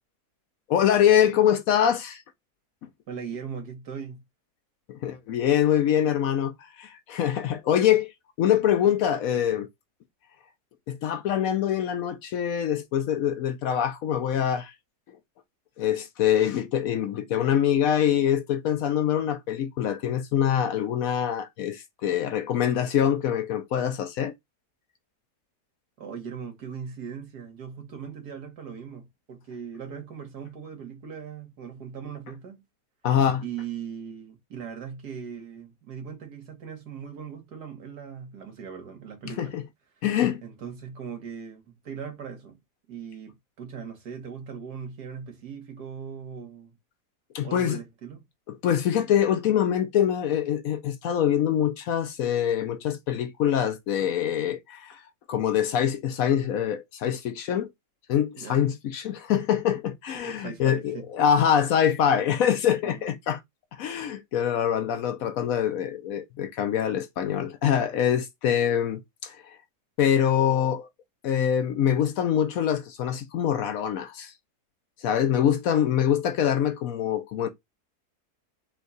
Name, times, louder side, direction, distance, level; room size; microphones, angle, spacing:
voice 1, 0.7-2.2 4.9-8.1 8.4-9.7 10.9-14.7 15.8-24.3 33.0-33.4 39.3-39.6 40.0-40.4 47.3-47.8 48.5-55.0 55.3-57.7 58.1-63.4 63.8-69.4 70.0-70.9 71.2-74.3 75.0-77.5, left 9 dB, 70° left, 1.0 m, -24 dB
voice 2, 3.1-4.2 26.0-32.6 33.4-39.5 40.4-42.6 42.9-46.7 47.4-48.2 58.4-58.7 60.2-61.1 62.8-63.0, right 7 dB, 80° right, 1.9 m, -39 dB
4.4 x 2.4 x 4.0 m
omnidirectional pair, 1.7 m